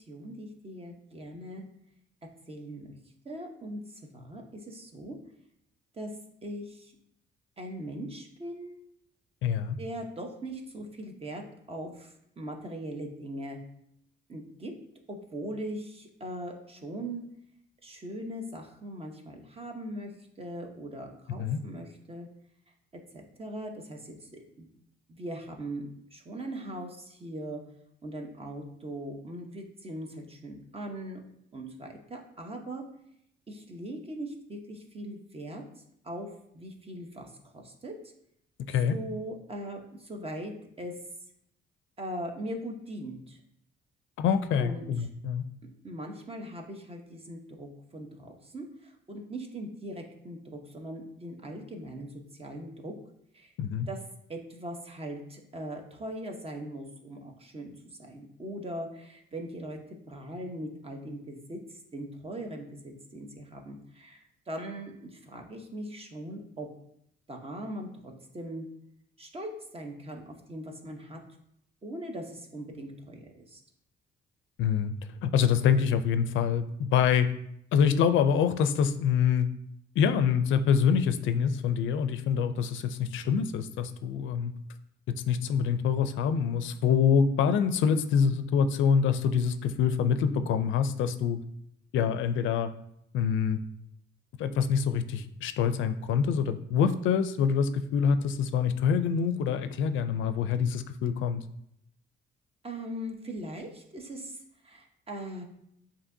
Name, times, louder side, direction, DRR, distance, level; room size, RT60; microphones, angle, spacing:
voice 1, 0.1-1.6 2.5-3.0 3.2-5.2 5.9-6.1 6.4-6.9 7.6-8.8 9.8-11.4 11.7-13.6 14.3-14.7 15.1-17.2 17.8-20.1 20.4-22.3 23.1-24.7 25.1-27.6 28.0-31.2 31.5-32.8 33.5-35.6 36.0-37.3 37.5-37.9 38.9-40.5 40.8-40.9 42.0-43.4 44.6-44.9 45.8-52.1 52.4-52.9 53.3-53.5 53.9-54.0 54.3-57.7 58.0-59.8 60.1-66.7 67.3-68.7 69.2-71.2 71.8-73.6 102.6-105.4, right 1 dB, 30° right, 3 dB, 0.9 m, -40 dB
voice 2, 9.4-9.8 21.4-21.6 38.7-39.0 44.2-45.4 53.6-53.9 74.6-74.9 75.2-77.3 77.7-79.5 80.0-84.5 85.3-91.4 91.9-92.7 93.1-93.6 94.4-101.4, left 7 dB, 75° left, 10 dB, 0.4 m, -25 dB
7.1 x 2.8 x 2.7 m, 0.74 s
cardioid pair, 90°, 20 cm